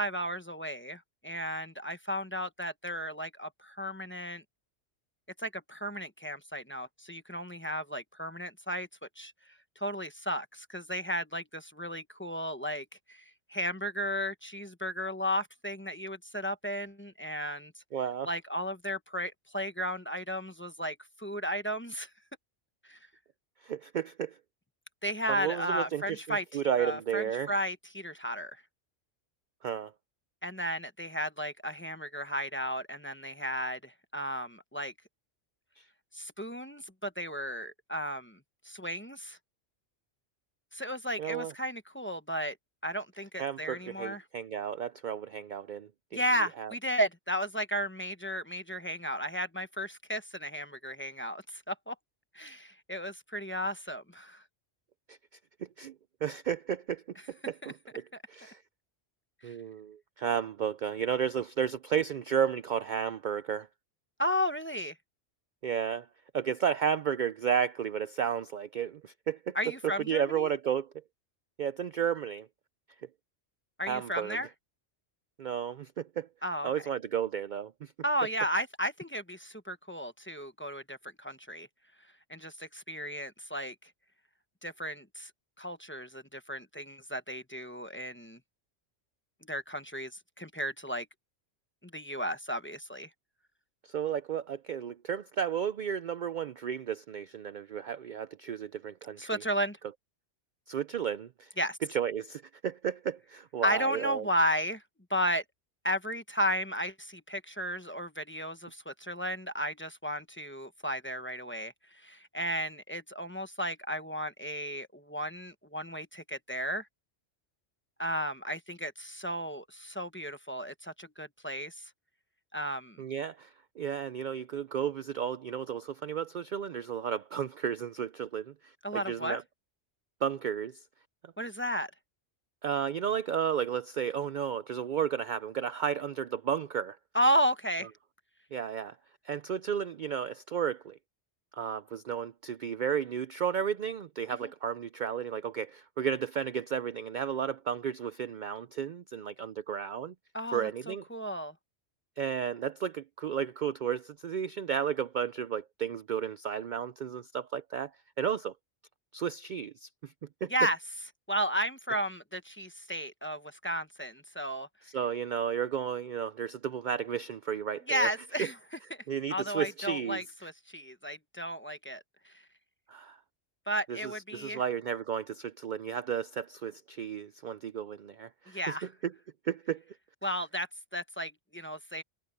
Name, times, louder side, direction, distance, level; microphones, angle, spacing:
voice 1, 0.0-4.4 5.4-8.9 9.2-9.3 9.8-13.2 13.5-17.7 18.2-22.1 22.9-23.0 25.0-26.4 26.8-28.5 30.4-34.9 36.1-38.4 38.6-39.4 40.7-42.5 42.8-44.2 46.1-51.9 52.3-54.4 57.6-57.7 59.4-59.5 64.2-64.9 69.5-70.5 73.8-74.5 76.4-76.7 78.0-81.7 82.3-83.7 84.6-85.3 85.6-88.4 89.5-90.1 90.4-91.1 91.9-93.1 99.2-99.8 101.6-101.8 103.6-104.8 105.1-105.4 105.8-111.7 112.0-116.9 118.0-121.7 122.5-123.0 128.8-129.4 131.4-131.9 137.1-137.9 144.4-144.5 150.3-151.5 160.5-160.8 161.3-164.7 167.9-168.5 168.9-169.0 169.3-172.3 173.7-174.6 178.5-178.9 180.2-182.0, equal, 10° left, 1.0 m, -34 dB
voice 2, 17.9-18.3 23.6-24.3 25.3-27.5 29.6-29.9 41.2-41.5 43.4-46.2 46.6-46.7 55.1-55.2 55.8-55.9 56.2-57.0 57.3-58.6 59.4-63.7 65.6-66.1 66.3-69.6 69.8-70.9 71.6-72.5 73.9-74.4 75.4-76.3 76.6-77.9 93.8-99.4 100.7-101.5 101.9-104.3 123.0-129.4 130.2-130.8 132.6-137.0 138.5-139.0 139.2-141.0 141.5-150.1 150.5-151.0 152.2-157.9 158.2-158.5 159.1-160.1 160.4-160.5 164.9-168.1 169.1-170.2 172.9-173.2 173.9-178.8 179.0-179.1 179.4-179.8, right 8 dB, 55° right, 0.6 m, -33 dB
omnidirectional pair, 1.2 m